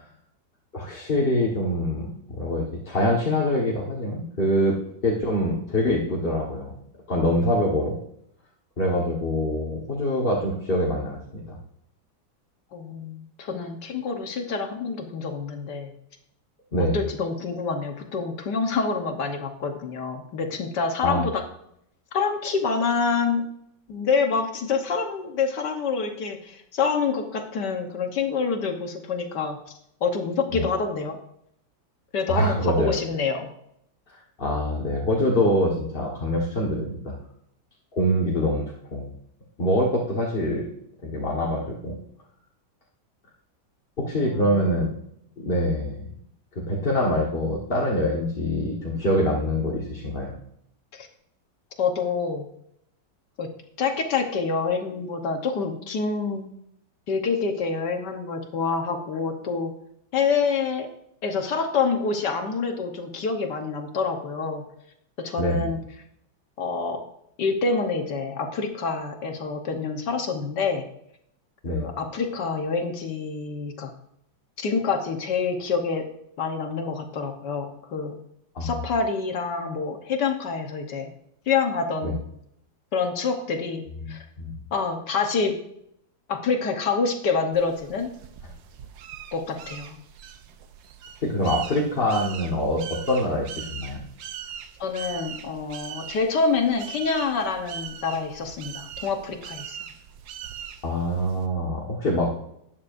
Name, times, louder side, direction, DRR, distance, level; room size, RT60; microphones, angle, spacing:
voice 1, 0.7-4.8 5.0-6.7 7.1-8.0 8.8-11.2 11.5-11.6 16.7-17.0 21.0-21.2 32.3-33.0 34.1-37.1 37.9-39.1 39.6-40.6 41.0-42.0 44.0-44.9 45.4-46.1 46.5-50.3 65.4-65.7 71.6-71.9 78.5-78.7 82.0-82.2 84.0-84.5 91.2-94.0 100.8-102.4, left 1 dB, 30° left, -3 dB, 1.4 m, -25 dB
voice 2, 12.7-15.9 16.8-21.4 22.1-23.5 23.9-29.6 30.0-31.2 32.1-33.5 44.2-44.6 50.9-51.1 51.8-52.5 53.4-53.5 53.8-56.5 57.1-59.7 60.1-60.9 61.2-64.6 65.2-65.8 66.6-67.0 67.4-70.8 71.7-73.9 74.6-76.0 76.4-78.2 78.6-81.1 81.5-82.2 82.9-84.2 84.7-85.5 86.3-88.1 89.3-90.0 94.8-99.8, left 5 dB, 65° left, 4 dB, 1.6 m, -27 dB
sound 1, 87.5-101.5, right 9 dB, 80° right, 1.5 m, -41 dB
12.0 x 9.5 x 2.6 m, 0.74 s
omnidirectional pair, 2.1 m